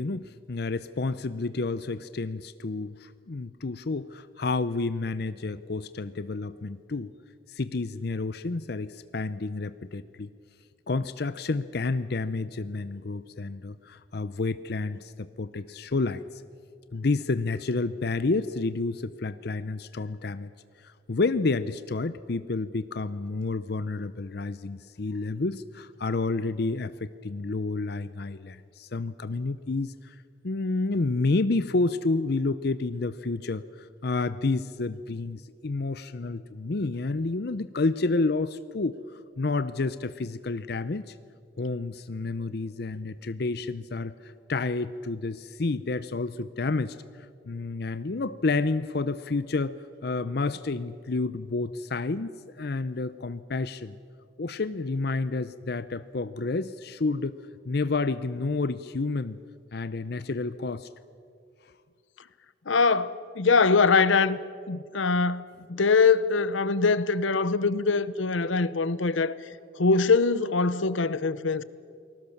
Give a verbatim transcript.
you know uh, responsibility also extends to to show how we manage uh, coastal development too. Cities near oceans are expanding rapidly. Construction can damage mangroves and uh, uh, wetlands that protects shorelines. These uh, natural barriers reduce floodline and storm damage. When they are destroyed, people become more vulnerable. Rising sea levels are already affecting low-lying islands. Some communities mm, may be forced to relocate in the future. Uh, this uh, brings emotional to me, and you know the cultural loss too, not just a physical damage. Homes, memories, and uh, traditions are tied to the sea. That's also damaged. Mm, and you know, planning for the future uh, must include both science and uh, compassion. Ocean remind us that uh, progress should never ignore human and uh, natural cost. Uh, yeah, you are right, and uh, there, uh, I mean, that that that also brings me to, to another important point that oceans also kind of influence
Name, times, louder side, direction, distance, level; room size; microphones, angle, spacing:
voice 1, 0.0-7.1 7.5-10.3 10.9-16.4 16.9-20.5 20.8-30.2 30.4-41.2 41.6-47.0 47.5-52.3 52.6-54.0 54.4-57.4 57.6-59.4 59.7-60.9, left 3 dB, 55° left, 0.6 m, -30 dB
voice 2, 62.7-64.4 64.7-69.4 69.8-71.6, left 4 dB, 85° left, 0.8 m, -23 dB
29.0 x 20.0 x 7.1 m
head